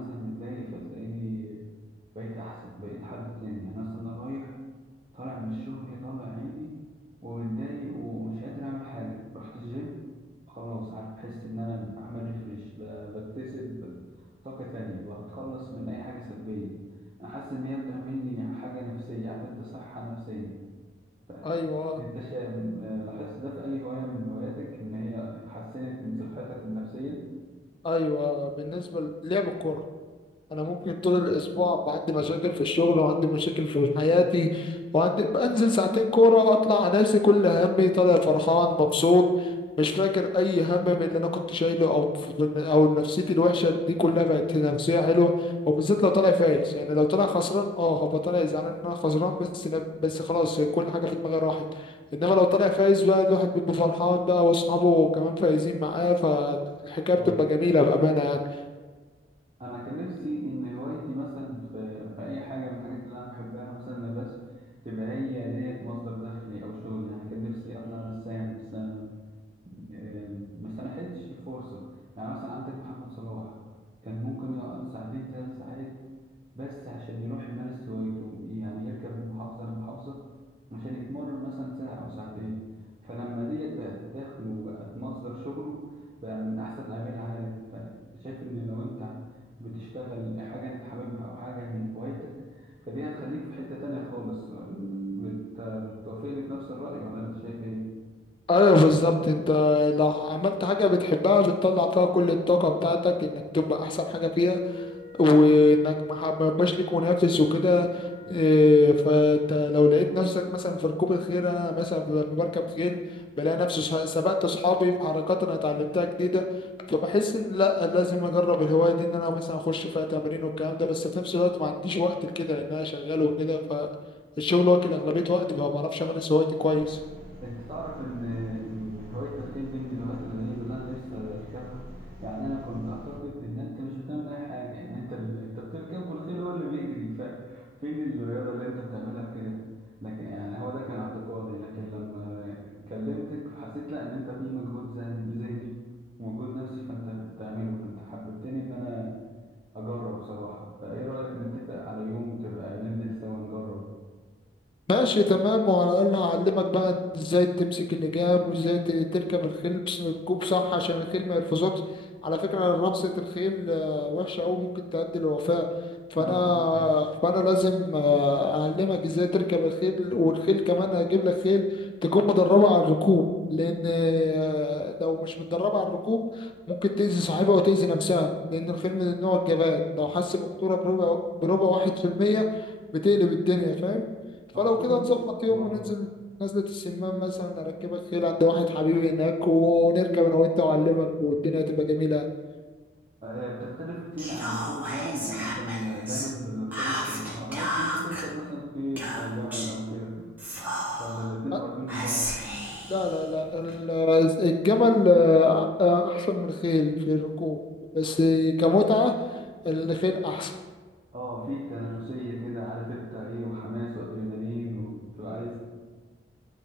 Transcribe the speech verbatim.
مثلا متضايق فتلاقيني بقيت أحسن، بقيت حد تاني. يعني مثلا أنا رايح طالع من الشغل طالع عيني ومتضايق ومش قادر أعمل حاجة، رحت الجيم خلاص عارف بحس إن أنا عمال ريفريش، ب- بكتسب طاقة تانية وبتخلص من أي حاجة سلبية. أنا حاسس إن هي بتعمل لي حاجة نفسية، عارف أنت، صحة نفسية. ايوه. فأنت شايف لاحظت ده في أي هواية من هواياتك إن هي حسنت من صحتك النفسية؟ ايوه بالنسبه للعب الكوره، انا ممكن طول الاسبوع عندي مشاكل في الشغل وعندي مشاكل في حياتي، وعندي بنزل ساعتين كوره اطلع ناسي كل همي، طالع فرحان مبسوط، مش فاكر اي هم من اللي انا كنت شايله، او او نفسيتي الوحشه دي كلها بقت نفسيه حلوه. وبالذات لو طالع فايز، يعني لو طالع خسران اه هبقى طالع زعلان ان انا خسران، بس بس خلاص كل حاجه في دماغي راحت. انما لو طالع فايز بقى الواحد بيبقى فرحان بقى، واصحابه كمان فايزين معاه، فالحكايه بتبقى اه. جميله بامانه يعني. انا كان نفسي ان هوايتي مثلا في, في اي حاجه من الحاجات اللي انا بحبها مثلا الرسم تبقى هي ديت مصدر دخلي او شغل. يعني كان نفسي اطلع رسام بس أنا آم، ما سنحتش الفرصه. يعني مثلا عندك محمد صلاح كان ممكن يقعد ساعتين ثلاث ساعات بس عشان يروح يمارس هوايته، يعني يركب من محافظه لمحافظه عشان يتمرن مثلا ساعه او ساعتين. فلما ديت بقت دخله وبقت مصدر شغله بقى من احسن لاعبين العالم. فشايف ان لو انت بتشتغل حاجة انت حاببها او حاجة من هوايتك فدي هتخليك في حتة تانية خالص. بت- بتوافقني في نفس الرأي ولا انت شايف ايه؟ ايوه بالظبط. انت لو عملت حاجه بتحبها بتطلع فيها كل الطاقه بتاعتك انك تبقى احسن حاجه فيها، وانك ما ح- ما يبقاش ليك منافس وكده. إيه، فانت لو لقيت نفسك مثلا في ركوب الخيل، انا مثلا لما بركب خيل بلاقي نفسي ش- سبقت اصحابي في حركات انا اتعلمتها جديده، فبحس ان لا لازم اجرب الهوايه دي، ان انا مثلا اخش فيها تمرين والكلام ده. بس في نفس الوقت ما عنديش وقت لكده لان انا شغال وكده، فالشغل واكل اغلبيه وقتي، فما بعرفش امارس هوايتي كويس. انت تعرف ان ان هواية الخيل دي من الهوايات الغريبة اللي انا نفسي اركبها. يعني انا كنت اعتقد ان انت مش بتعمل اي حاجة، ان انت ال... انت بتركب والخيل هو اللي بيجري. ففين الرياضة اللي انت بتعملها بكده؟ لكن يعني هو ده كان اعتقادي، لكن لما كلمتك حسيت لا، ان انت في مجهود ذهني ذهني ومجهود نفسي فانت بتعمله. فانت حببتني ان انا اجرب بصراحة. فايه رأيك نتفق على يوم تبقى ننزل سوا نجرب؟ ماشي تمام. وعلى الأقل هعلمك بقى ازاي تمسك اللجام، وازاي ت- تركب الخيل بس- ركوب صح عشان الخيل ما يرفزكش. على فكرة رفسة الخيل آه، وحشة أوي، ممكن تؤدي للوفاة. اه اكيد. فأنا فأنا لازم آه، أعلمك ازاي تركب الخيل، والخيل كمان هجيب لك خيل تكون مدربة على الركوب، لأن آه، لو مش متدربة على الركوب ممكن تأذي صاحبها وتأذي نفسها، لأن الخيل من النوع الجبان، لو حس بخطورة بربع بربع واحد في المية بتقلب الدنيا، فاهم؟ فلو كده اعتقد. نظبط يوم اه وننزل نزلة السمان مثلا، أركبك خيل عند واحد حبيبي هناك، ونركب أنا وأنت وأعلمك، والدنيا تبقى جميلة. آه، بتختلف كتير عن ركوب الجمل. يعني مثلا دايما بنركبه في الأهرامات وأنت تركب مثلا في في جمل أو كده، ولا الاتنين أه، قريبين من بعض؟ لا لا لا، ال- الجمل آه، آه، أحسن من الخيل في الركوب، بس كمتعة الخيل أحسن. اه في تنافسية كده، عارف انت ايه، وحماس وادرينالين وبتبقى عايز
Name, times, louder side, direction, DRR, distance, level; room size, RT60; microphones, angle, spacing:
voice 1, 0.0-1.6 2.1-4.5 5.1-6.7 7.2-10.0 10.5-14.0 14.4-16.8 17.2-20.5 21.3-21.5 22.0-27.2 57.2-57.4 59.6-64.3 64.8-69.1 69.7-71.8 72.2-73.6 74.0-75.9 76.5-80.2 80.7-82.6 83.0-85.9 86.2-89.2 89.6-97.9 127.4-131.8 132.2-139.6 140.0-145.8 146.2-149.2 149.7-153.9 166.1-166.9 184.5-185.0 185.5-185.8 193.2-200.3 201.0-202.3 211.1-215.6, equal, 30° right, -5 dB, 0.8 m, -36 dB
voice 2, 21.4-22.0 27.8-29.8 30.5-56.6 56.8-58.4 98.5-104.9 105.2-113.0 113.4-116.4 116.9-123.9 124.4-127.0 154.9-161.7 162.2-165.7 166.1-173.2 173.5-182.7 183.0-184.0 184.6-186.1 186.4-192.3 201.5-201.6 202.9-207.6 207.9-209.1 209.6-210.6, left 2 dB, 25° left, 5 dB, 0.3 m, -23 dB
Wind instrument woodwind instrument, 104.5-110.1, left 8 dB, 75° left, 1.1 m, -50 dB
sound 1, 126.7-133.2, equal, 50° right, 1.3 m, -46 dB
Whispering, 194.2-196.3 196.7-198.2 199.0-199.8 200.4-201.3 201.9-203.8, equal, 10° right, 1.0 m, -33 dB
8.0 x 3.7 x 3.5 m, 1.4 s
head